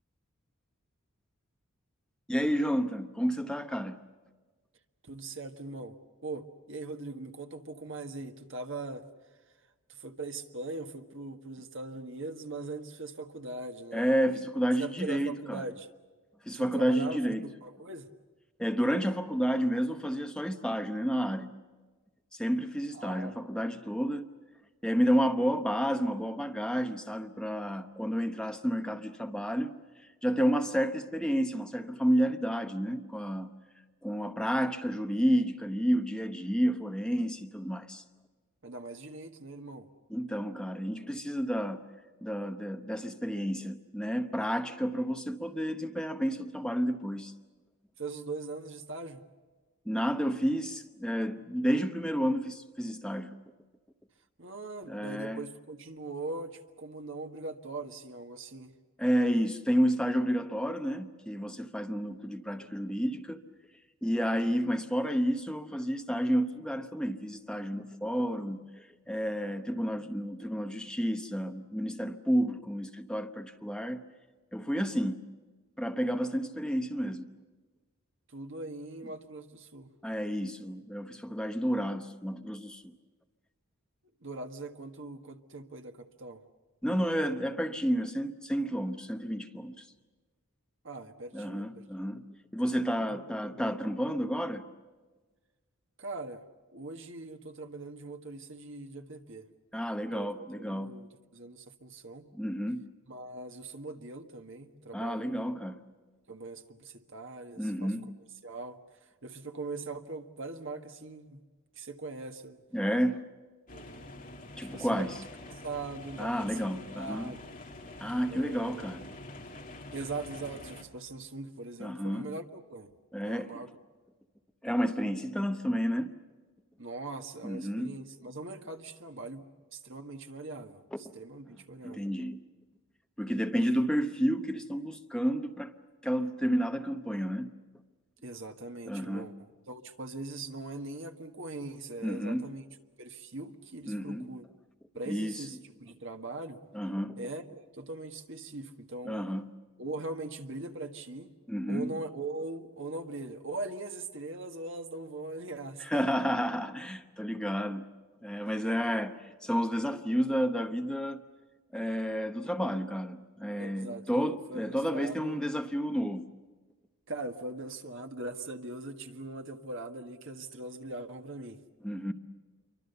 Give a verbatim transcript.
E aí, Jonathan, como que você tá, cara? Tudo certo, irmão. Pô, e aí, Rodrigo, me conta um pouco mais aí. Tu tava, tu foi pra Espanha, foi pro, pros Estados Unidos, mas antes fez faculdade, né? É, fiz faculdade Nessa de época da Direito, cara. faculdade, Fiz tu faculdade de trabalhava fazendo Direito. alguma coisa? É, durante a faculdade mesmo, eu fazia só estágio, né, na área. Sempre fiz estágio, a faculdade toda. E aí me deu uma boa base, uma boa bagagem, sabe, para quando eu entrasse no mercado de trabalho, já ter uma certa experiência, uma certa familiaridade, né, com a, com a prática jurídica ali, o dia a dia, forense e tudo mais. Ainda mais direito, né, irmão? Então, cara, a gente precisa da, da, da- dessa experiência, né, prática para você poder desempenhar bem seu trabalho depois. Fez os dois anos de estágio? Nada, eu fiz, é, desde o primeiro ano eu fiz, fiz estágio. Ah, daí depois tu continuou, tipo, como não obrigatório, assim, algo assim. É isso, tem um estágio obrigatório, né, que você faz no núcleo de prática jurídica, e aí, mas fora isso, eu fazia estágio em outros lugares também. Fiz estágio no Fórum, é, tribunal, no Tribunal de Justiça, Ministério Público, no escritório particular. Eu fui assim, para pegar bastante experiência mesmo. Tudo aí em Mato Grosso do Sul. Ah, é isso. Eu fiz faculdade em Dourados, Mato Grosso do Sul. Dourados é quanto, quanto tempo aí da capital? Não, não, é, é pertinho, é cem, cem quilômetros, cento e vinte quilômetros. Ah, é pertinho, é Aham, pertinho. aham. E você tá, tá, tá trampando agora? Cara, hoje eu tô trabalhando de motorista de, de app. Ah, Tô legal, fazendo, legal. tô fazendo essa função, Uhum. mas eu sou modelo também, Ah, trabalho legal, cara. em campanhas publicitárias, faço Uhum. comercial. Eu fiz para comercial para várias marcas assim que você conhece, É? tipo tipo assim, quais? de calçado, de Ah, legal. Aham. acessibilidade. Ah, que legal, cara. Exato, exato. Já fiz para Samsung, por exemplo, foi a minha melhor Aham. campanha, melhor É, pago. é uma experiência e tanto também, né? Nossa, é uma Uhum. experiência, mas é um mercado de trabalho extremamente variável, extremamente variável. Entendi. Porque depende do perfil que eles estão buscando para aquela determinada campanha, né? Exatamente, irmão. Aham. Então, tipo, às vezes não é nem a concorrência, é Uhum. exatamente o perfil que eles procuram Uhum. para exercer esse Isso. tipo de trabalho Aham. é totalmente específico. Então, Aham. ou realmente brilha para ti, ou não, Uhum. ou, ou não brilha. Ou alinha as estrelas, ou elas não vão alinhar, sabe? Tô ligado. É, mas é, são os desafios da, da vida, é, do trabalho, cara. É, Exato, irmão. to, Foi é, toda vez tem um abençoado. desafio novo. Cara, foi abençoado, graças a Deus eu tive uma temporada ali que as estrelas brilhavam para mim. Uhum.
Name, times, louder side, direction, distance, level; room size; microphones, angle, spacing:
voice 1, 2.3-4.0 13.9-15.6 16.4-17.4 18.6-21.5 22.3-24.3 24.8-29.7 30.2-33.5 34.0-38.0 40.1-41.9 42.2-47.3 49.9-53.4 54.9-55.4 59.0-63.4 64.0-68.6 69.1-74.0 74.5-75.3 75.8-77.3 80.0-82.8 86.8-89.9 91.3-92.3 92.5-94.6 99.7-101.0 102.3-102.8 104.9-105.8 107.6-108.1 112.7-113.2 114.6-115.2 116.2-117.3 118.0-119.1 121.8-122.3 123.1-123.6 124.6-126.1 127.4-127.9 130.9-131.0 131.8-132.4 133.2-135.7 136.0-137.5 138.9-139.3 142.0-142.4 143.9-144.3 145.1-145.4 146.7-147.2 149.0-149.5 151.5-151.9 155.8-157.9 158.2-161.2 161.7-166.3 171.8-172.1, equal, 5° left, 0.9 m, -30 dB
voice 2, 5.0-6.0 6.2-9.0 9.9-14.5 14.8-15.9 16.5-18.1 22.9-23.4 38.6-39.9 48.0-49.2 54.4-58.7 78.3-79.9 84.2-86.4 90.8-91.8 93.1-93.2 93.5-93.6 96.0-96.4 96.7-99.5 100.1-100.3 100.6-102.3 103.1-105.5 106.3-107.9 108.4-111.4 111.7-112.6 113.7-114.1 114.6-115.1 115.5-117.4 118.3-119.0 119.9-122.9 123.3-123.7 126.8-129.4 129.7-132.0 133.6-133.9 138.2-139.3 139.7-142.6 143.0-144.4 144.9-146.6 147.2-149.2 149.8-151.3 151.7-156.0 163.6-165.4 167.1-171.6, right 2 dB, 55° right, 1.6 m, -41 dB
sound 1, 113.7-120.8, left 2 dB, 35° left, 2.1 m, -46 dB
28.0 x 24.0 x 6.9 m
head